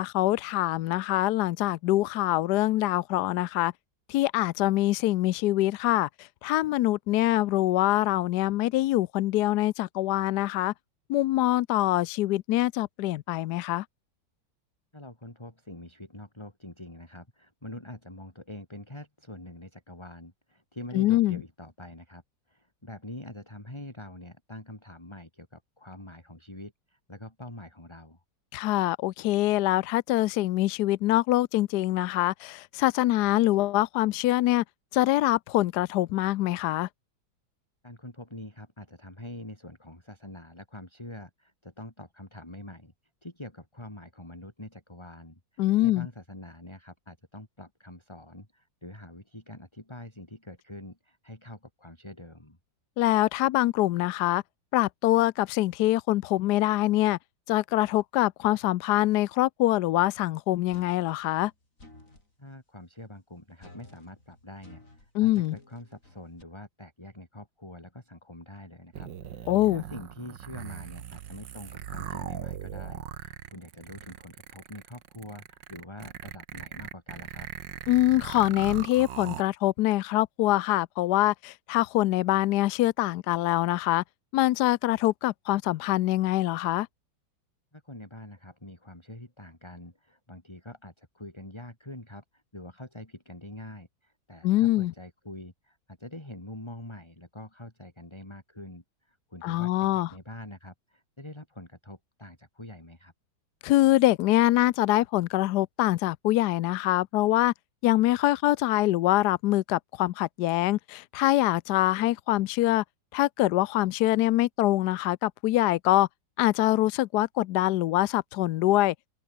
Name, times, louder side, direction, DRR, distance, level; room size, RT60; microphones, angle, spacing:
voice 1, 0.0-3.7 4.1-6.1 6.4-10.7 11.1-13.8 20.9-21.4 28.5-34.6 34.9-36.9 45.6-46.1 53.0-54.4 54.7-57.2 57.5-61.5 65.1-65.6 69.5-69.8 77.9-84.0 84.3-86.9 94.4-94.9 99.4-100.1 103.6-107.5 107.8-112.8 113.1-116.1 116.4-118.9, left 16 dB, 75° left, 1.0 m, -24 dB
voice 2, 14.9-22.2 22.5-28.2 37.8-42.9 43.2-52.6 62.4-77.5 87.7-103.1, left 1 dB, 15° left, 4.0 m, -45 dB
sound 1, 60.7-62.3 63.6-66.4, left 2 dB, 40° left, 6.9 m, -53 dB
sound 2, 68.9-79.4, right 10 dB, 75° right, 1.8 m, -39 dB
open air
omnidirectional pair, 2.0 m